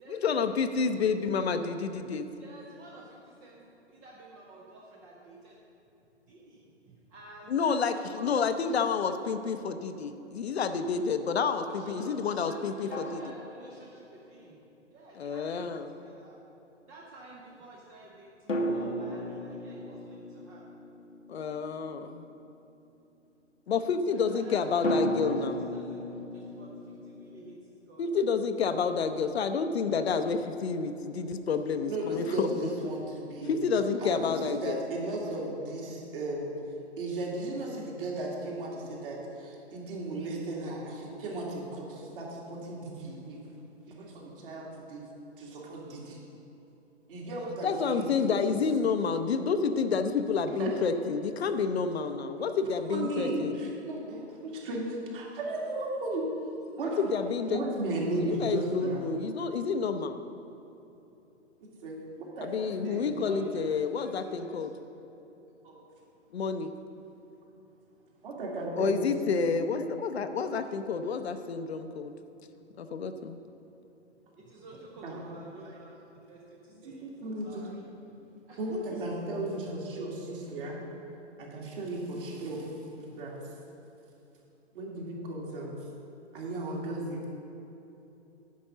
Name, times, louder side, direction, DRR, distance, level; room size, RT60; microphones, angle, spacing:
voice 1, 0.1-2.3 7.5-13.2 15.1-16.0 21.3-22.3 23.7-25.7 28.0-32.9 33.4-34.8 47.6-53.6 57.0-57.6 58.2-60.2 62.4-64.7 66.3-66.7 68.8-72.1 72.8-73.4, left 5 dB, 60° left, 8 dB, 0.7 m, -29 dB
voice 2, 0.8-1.5 2.4-3.6 3.9-5.6 6.3-7.8 8.1-8.3 11.6-14.6 14.9-16.4 16.9-20.6 24.3-25.3 25.7-26.0 26.3-28.0 62.6-63.7 64.0-64.5 74.4-75.9 76.3-77.8 78.5-78.6, right 2 dB, 10° right, -3 dB, 0.4 m, -51 dB
sound 1, 12.9-14.4 18.5-22.1 24.8-27.6, equal, 90° left, 1.2 m, -35 dB
voice 3, 31.9-33.5 34.0-36.5 37.0-43.4 43.9-45.0 45.4-46.2 47.1-48.3 50.5-50.8 52.2-56.3 56.7-57.0 57.5-59.0 61.8-63.4 65.6-65.8 68.2-69.3 75.0-75.2 76.7-77.7 78.5-80.8 81.4-82.7 83.0-83.4 84.7-85.7 86.3-87.3, right 2 dB, 50° right, -2 dB, 2.3 m, -35 dB
10.0 x 5.2 x 6.7 m, 3.0 s
figure-of-eight pair, 120°, 36 cm